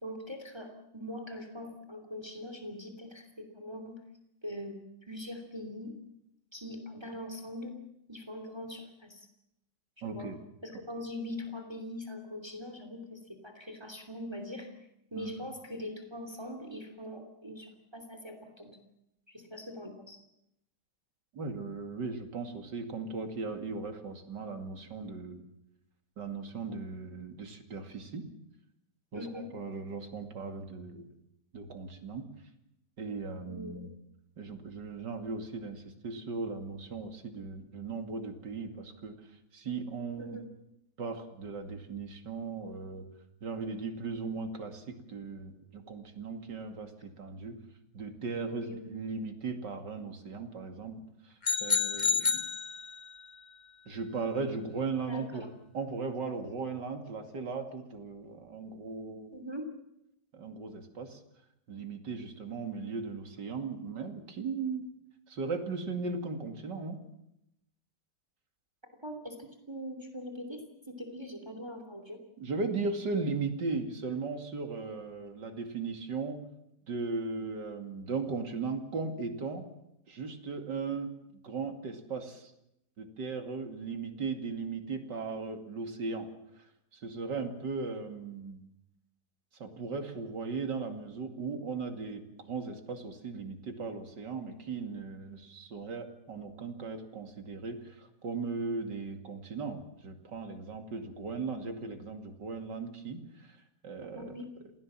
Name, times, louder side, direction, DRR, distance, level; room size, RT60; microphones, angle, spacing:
voice 1, 0.0-4.0 4.4-6.0 6.5-7.8 8.1-9.3 10.0-10.3 10.6-14.7 15.1-18.8 19.3-20.2 26.7-26.8 29.1-29.5 33.5-33.9 40.2-40.5 48.4-48.9 55.1-55.5 59.3-59.7 69.0-72.2 104.2-104.5, left 1 dB, 15° right, 6 dB, 2.9 m, -42 dB
voice 2, 10.0-10.4 15.2-15.4 21.3-25.4 26.2-28.2 29.1-31.1 31.5-32.3 33.0-33.9 34.4-39.2 39.5-40.4 41.0-43.1 43.4-47.6 47.9-51.3 51.6-52.4 53.9-55.5 55.7-59.4 60.3-61.2 61.7-64.9 65.3-67.0 72.4-76.4 76.9-79.6 80.1-81.1 81.4-82.5 83.0-86.3 86.9-88.7 89.5-103.6 103.8-104.4, right 4 dB, 85° right, 5 dB, 3.0 m, -37 dB
sound 1, 51.4-53.3, left 5 dB, 30° left, 1.0 m, -29 dB
27.0 x 17.5 x 7.5 m, 0.82 s
omnidirectional pair, 1.9 m